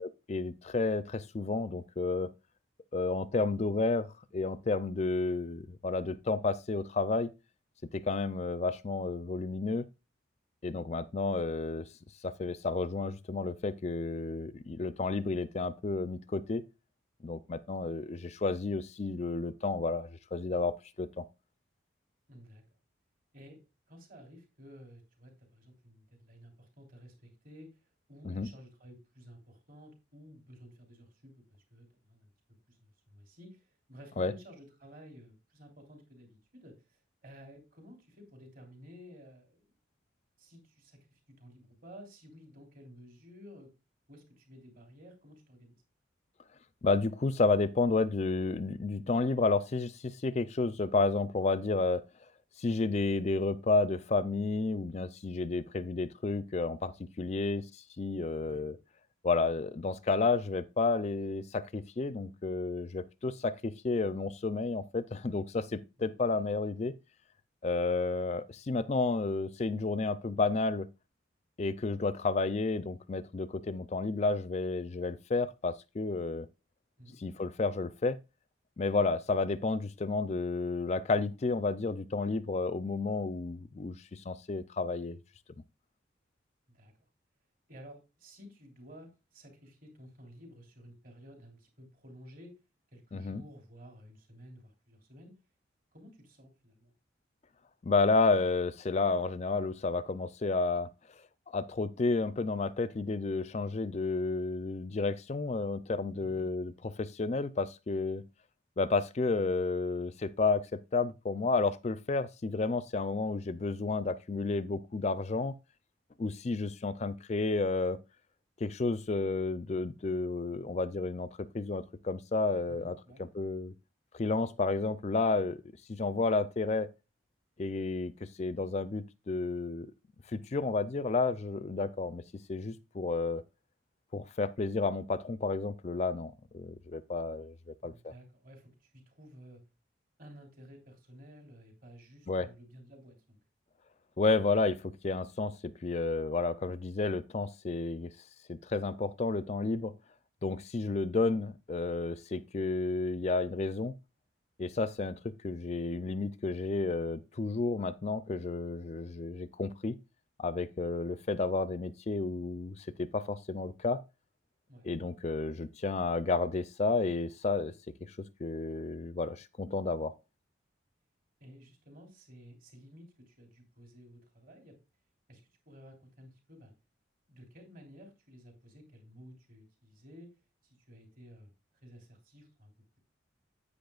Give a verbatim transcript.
et très, très souvent donc heu heu, en termes d'horaire et en termes de voilà, de temps passé au travail, c'était quand même, heu, vachement, heu, volumineux et donc maintenant, heu, ç ça fait ça rejoint justement le fait que i le temps libre, il était un peu mis de côté. Donc maintenant, heu, j'ai choisi aussi le le temps, voilà, j'ai choisi d'avoir plus de temps. D'accord et quand ça arrive que, heu, tu vois, tu as par exemple une deadline importante à respecter ou Mmh une mh. charge de travail plus importante ou besoin de faire des heures sup parce que tu as besoin d'un petit peu plus ce mois-ci. Bref, quand tu as une Ouais. charge de travail, heu, plus importante que d'habitude, heu, comment tu fais pour déterminer, heu, si tu sacrifies du temps libre ou pas? Si oui, dans quelle mesure? Où est-ce que tu mets des barrières? Comment tu t'organises? Bah, du coup, ça va dépendre, ouais, de du du temps libre. Alors si j si c'est quelque chose, par exemple, on va dire, heu, si j'ai des des repas de famille ou bien si j'ai des prévu des trucs, heu, en particulier, si, heu, voilà, heu, dans ce cas-là, je vais pas les sacrifier donc heu, je vais plutôt sacrifier, heu, mon sommeil, en fait. Donc ça, c'est peut-être pas la meilleure idée. Heu, si maintenant, heu, c'est une journée un peu banale et que je dois travailler donc mettre de côté mon temps libre, là, je vais je vais le faire parce que, heu, Mmh. s'il faut le faire, je le fais. Mais voilà, ça va dépendre justement de la qualité, on va dire, du temps libre, heu, au moment où où je suis censé travailler, justement. D'accord. Et alors, si tu dois sacrifier ton temps libre sur une période un petit peu prolongée, quelques Mmh mh. jours, voire une semaine, voire plusieurs semaines, comment tu te sens finalement? Bah, là, heu, c'est là, en général, où ça va commencer à à trotter un peu dans ma tête l'idée de changer de direction, heu, en termes Mmh mh. de professionnel parce que, bah, parce que, heu, c'est pas acceptable pour moi. Alors je peux le faire si vraiment c'est un moment où j'ai besoin d'accumuler beaucoup d'argent ou si je suis en train de créer, heu, quelque chose, heu, de de on va dire une entreprise ou un truc comme ça, heu, un Mmh. truc Ouais. un peu freelance par exemple. Là, heu, si j'en vois l'intérêt et que c'est dans un but de futur, on va dire, là, je d'accord, mais si c'est juste pour, heu, pour faire plaisir à mon patron, par exemple, là, non, heu, je vais pas je vais pas le faire. D'accord. Ouais, il faut que tu y trouves, heu, un intérêt personnel, heu, et pas juste, heu, Ouais. le bien de la boîte donc. Ouais, voilà, il faut qu'il y ait un sens et puis, heu, voilà, comme je disais, le temps, c'est c'est très important, le temps libre. Donc si je le donne, heu, c'est qu'il y a une raison et ça, c'est un truc que j'ai une limite que j'ai, heu, toujours maintenant que je je je j'ai compris avec, heu, le fait d'avoir des métiers où c'était pas forcément le cas Ouais. et donc heu, je tiens à garder ça et ça, c'est quelque chose que, voilà, je suis content d'avoir. Et justement, ces ces limites que tu as dû poser au travail, est-ce que tu pourrais raconter un petit peu, ben, de quelle manière tu les as posées? Quels mots tu as utilisés? Si tu as été, heu, très assertif ou un peu plus?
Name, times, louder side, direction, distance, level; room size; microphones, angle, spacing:
voice 1, 0.0-2.3 2.9-7.3 7.9-9.9 10.6-11.8 12.2-16.6 17.2-21.2 28.2-28.5 34.2-34.3 46.8-52.0 52.6-58.8 59.2-66.9 67.6-70.9 71.6-76.5 77.2-78.2 78.8-85.2 93.1-93.4 97.8-100.9 101.5-108.2 108.8-115.5 116.2-118.0 118.6-122.9 123.4-123.7 124.1-125.6 125.9-126.9 127.6-129.9 130.3-132.2 132.5-133.4 134.1-138.1 142.3-142.5 144.2-145.6 145.8-148.1 148.5-149.9 150.4-153.9 154.6-160.0 160.4-164.0 164.8-167.7 168.0-170.1, left 3 dB, 35° left, 0.4 m, -31 dB
voice 2, 22.3-22.6 23.3-23.6 23.9-32.3 32.7-39.7 40.4-43.7 44.1-45.8 58.4-58.7 66.0-66.4 77.0-77.2 86.7-87.1 87.7-92.5 92.9-95.3 95.9-96.9 106.2-106.5 115.3-115.5 122.7-123.2 137.8-139.6 140.2-143.4 164.7-164.9 171.4-174.8 175.3-176.7 177.3-180.3 180.6-181.5 181.7-182.7, equal, 45° right, 3.2 m, -54 dB
10.5 x 8.4 x 2.4 m
head